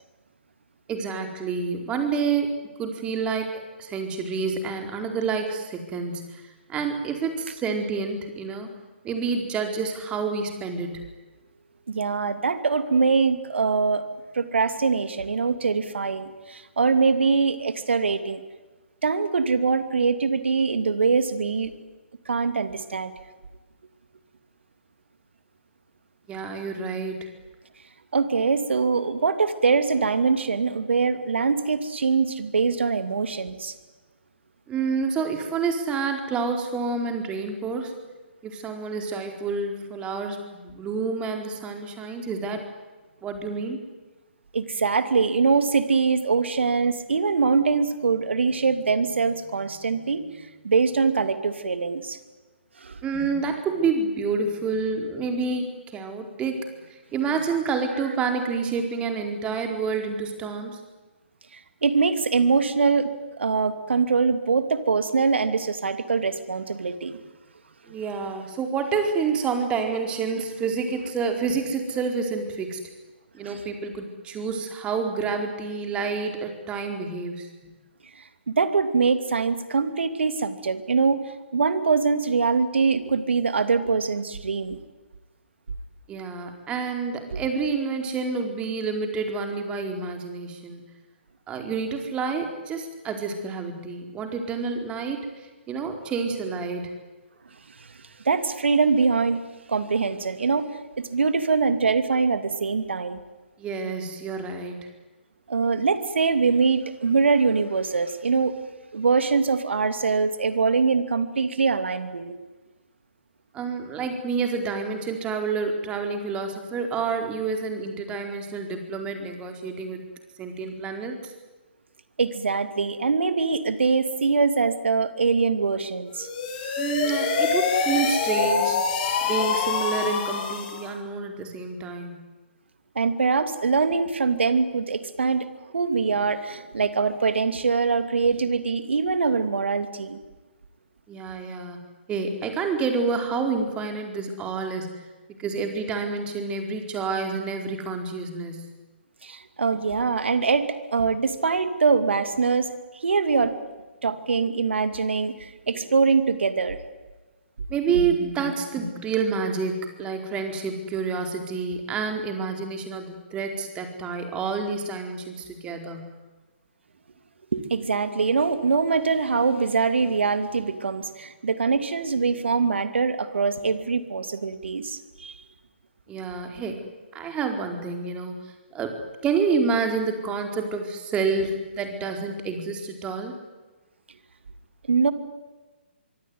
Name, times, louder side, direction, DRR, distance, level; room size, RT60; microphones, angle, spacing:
voice 1, 0.9-8.7 9.0-11.0 26.3-27.3 34.7-38.0 38.4-42.6 43.2-43.8 53.0-56.7 57.1-60.8 67.9-72.8 73.3-77.5 86.1-90.8 91.5-95.3 95.7-96.9 103.6-104.8 113.5-120.0 120.4-121.3 126.8-128.8 129.2-132.2 141.1-141.8 142.1-145.0 145.4-148.7 157.7-166.1 176.1-176.8 177.1-178.3 178.7-178.9 179.2-183.4, right 5 dB, 15° right, 4 dB, 4.4 m, -28 dB
voice 2, 11.9-14.0 14.3-18.4 19.0-21.7 22.3-23.1 28.1-33.7 44.5-52.2 52.8-53.0 61.8-67.2 73.4-73.6 78.5-81.2 81.5-84.8 87.3-87.4 98.2-100.7 101.0-103.2 105.5-108.5 108.9-112.3 122.2-126.3 132.9-135.5 135.7-140.2 149.2-152.7 153.0-153.5 154.0-156.8 167.5-175.3 181.4-181.5 184.9-185.1, right 4 dB, 75° right, 10 dB, 2.6 m, -23 dB
sound 1, 126.1-130.9, left 5 dB, 40° left, 6.8 m, -25 dB
24.5 x 24.0 x 9.6 m, 1.2 s
figure-of-eight pair, 135°, 6 cm